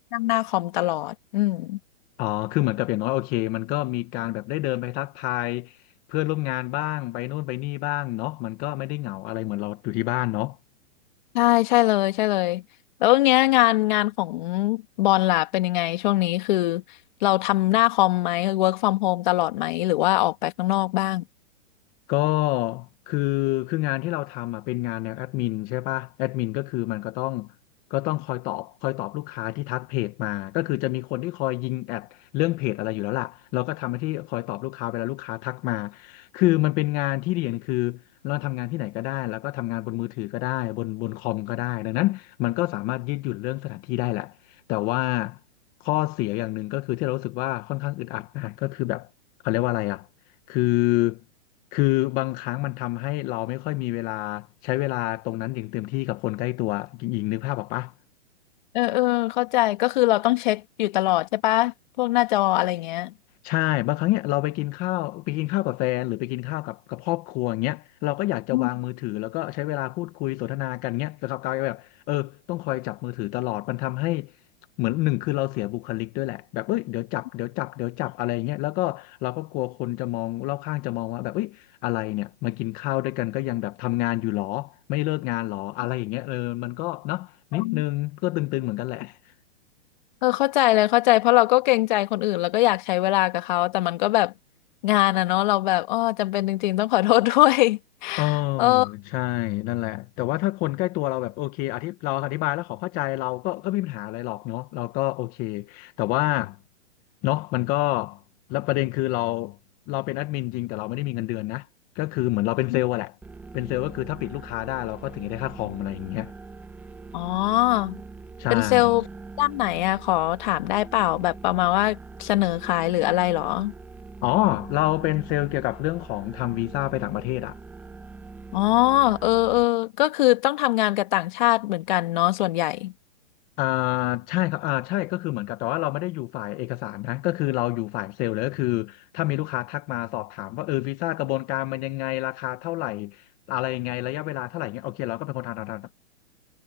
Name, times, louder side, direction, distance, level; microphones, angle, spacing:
voice 1, 0.1-1.8 11.3-12.6 13.0-16.8 17.2-21.2 58.7-63.1 68.5-68.7 87.5-87.8 90.2-94.3 94.8-98.3 98.6-98.9 112.7-112.8 117.1-118.0 118.5-119.1 119.4-123.7 128.5-132.9, left 18 dB, 40° left, 2.0 m, -22 dB
voice 2, 2.2-5.8 6.1-10.6 22.1-27.5 27.9-44.3 44.7-45.4 45.8-49.1 49.4-50.1 50.5-51.2 51.7-57.9 63.4-74.3 74.8-89.2 98.2-106.6 107.2-108.2 108.5-109.6 109.9-111.7 111.9-113.1 113.5-116.3 118.4-119.0 124.2-127.6 133.6-145.9, left 19 dB, 25° left, 1.4 m, -27 dB
sound 1, 113.2-129.6, right 3 dB, 5° right, 1.1 m, -42 dB
hypercardioid pair, 160°, 36 cm